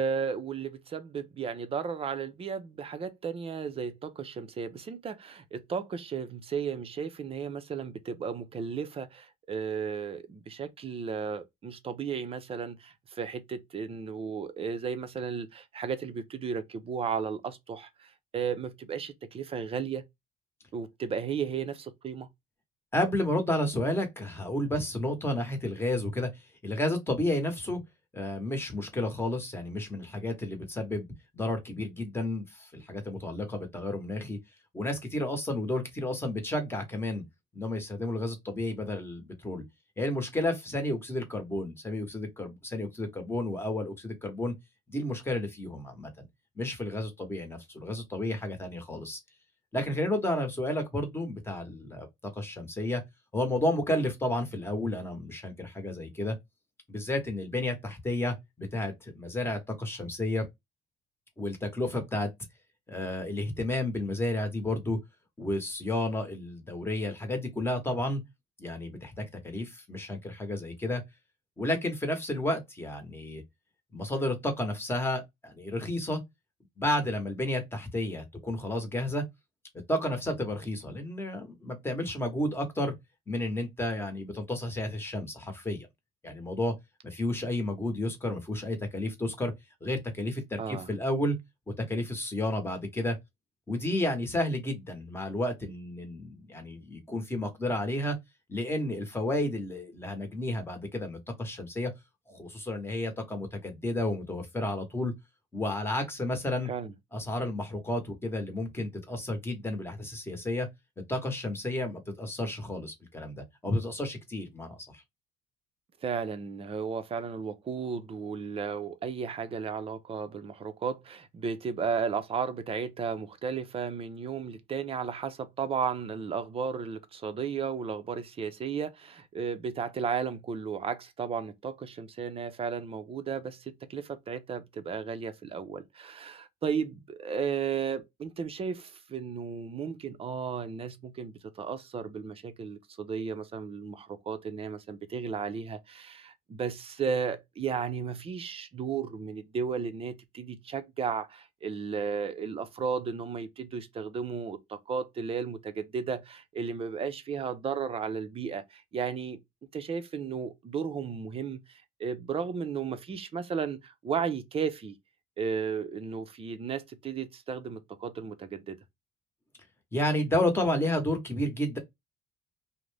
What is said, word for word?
آآ واللي بتسبب يعني ضرر على البيئة بحاجات تانية زي الطاقة الشمسية، بس أنت الطاقة الشمسية مش شايف إن هي مثلًا بتبقى مكلفة آآ بشكل آه، مش طبيعي مثلًا في حتة إنه آآ زي مثلًا الحاجات اللي بيبتدوا يركبوها على الأسطح آآ ما بتبقاش التكلفة غالية وبتبقى هي، هي نفس القيمة؟ قبل ما أرُد على سؤالك هاقول بس نقطة ناحية الغاز وكده، الغاز الطبيعي نَفْسه آآ مش مشكلة خالص، يعني مش من الحاجات اللي بتسبب ضرر كبير جدًا في الحاجات المتعلقة بالتغيُّر المناخي، وناس كتيرة أصلًا ودول كتيرة أصلًا بتشجّع كمان إن هم يستخدموا الغاز الطبيعي بدل البترول، هي المشكلة في ثاني أكسيد الكربون، ثاني أكسيد الكرب ثاني أكسيد الكربون وأول أكسيد الكربون، دي المشكلة اللي فيهم عامةً، مش في الغاز الطبيعي نَفْسه، الغاز الطبيعي حاجة تانية خالص. لكن خلّيني أرُد على سؤالك برضه بتاع ال الطاقة الشمسية، هو الموضوع مُكلِّف طبعًا في الأول، أنا مش هانكر حاجة زي كده، بالذات إن البنية التحتية بتاعة مزارع الطاقة الشمسية والتكلفة بتاعة آآ الاهتمام بالمزارع دي برضه والصيانة الدورية، الحاجات دي كُلّها طبعًا يعني بتحتاج تكاليف، مش هانكر حاجة زي كده. ولكن في نفس الوقت يعني مصادر الطاقة نفسها يعني رخيصة بعد لمّا البنية التحتية تكون خلاص جاهزة، الطاقة نفسها بتبقى رخيصة، لإن ما بتعملش مجهود أكتر من إن أنت يعني بتمتص أشعة الشمس حرفيًا، يعني الموضوع ما فيهوش أي مجهود يُذكر، ما فيهوش أي تكاليف تُذكر، غير تكاليف التركيب في آه. الأول وتكاليف الصيانة بعد كده، ودي يعني سهل جدًا مع الوقت إن إن يعني يكون في مقدرة عليها، لإن الفوايد اللي اللي هنجنيها بعد كده من الطاقة الشمسية، خصوصًا إن هي طاقة متجددة ومتوفرة على طول، وعلى عكس مثلًا فعلًا. أسعار المحروقات وكده اللي ممكن تتأثّر جدًا بالأحداث السياسية، الطاقة الشمسية ما بتتأثّرش خالص بالكلام ده، أو ما بتتأثّرش كتير بمعنى أصح. فعلًا، هو فعلًا الوقود وال وأي حاجة ليها علاقة بالمحروقات، بتبقى الأسعار بتاعتها مختلفة من يوم للتاني على حسب طبعًا الأخبار الاقتصادية والأخبار السياسية آآ بتاعة العالم كله، عكس طبعًا الطاقة الشمسية إن هي فعلًا موجودة، بس التكلفة بتاعتها بتبقى غالية في الأول. طيب آآ أنت مش شايف إنه ممكن آه، الناس ممكن بتتأثّر بالمشاكل الاقتصادية مثلًا المحروقات إن هي مثلًا بتغلى عليها، بس آه، يعني ما فيش دور من الدول إن هي تبتدي تشجّع ال الأفراد إن هم يبتدوا يستخدموا الطاقات اللي هي المتجددة، اللي ما بيبقاش فيها ضرر على البيئة، يعني أنت شايف إنه دورهم مهم آآ برغم إنه ما فيش مثلًا وعي كافي آآ إنه في الناس تبتدي تستخدم الطاقات المتجددة. يعني الدولة طبعًا ليها دور كبير جدًا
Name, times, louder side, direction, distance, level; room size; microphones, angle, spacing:
voice 1, 0.0-20.0 20.7-22.3 90.6-90.9 106.7-106.9 116.0-159.4 159.7-164.9 165.4-168.8, right 6 dB, 35° right, 0.5 m, -34 dB
voice 2, 22.9-26.3 26.6-27.8 28.1-31.1 31.3-34.4 34.7-37.2 37.5-39.6 40.0-44.5 44.9-46.3 46.6-49.2 49.7-52.1 52.3-53.0 53.3-56.4 56.9-60.4 61.4-62.3 62.9-65.0 65.4-68.2 68.6-71.0 71.6-73.4 73.9-76.2 76.8-79.2 79.9-82.9 83.3-85.9 86.2-86.7 87.0-89.5 89.8-91.4 91.8-93.2 93.7-98.2 98.5-101.9 102.3-105.1 105.5-106.7 107.1-110.7 111.1-115.0 169.9-171.8, left 1 dB, 15° left, 0.9 m, -31 dB
2.5 x 2.1 x 3.2 m
cardioid pair, 110°, 17 cm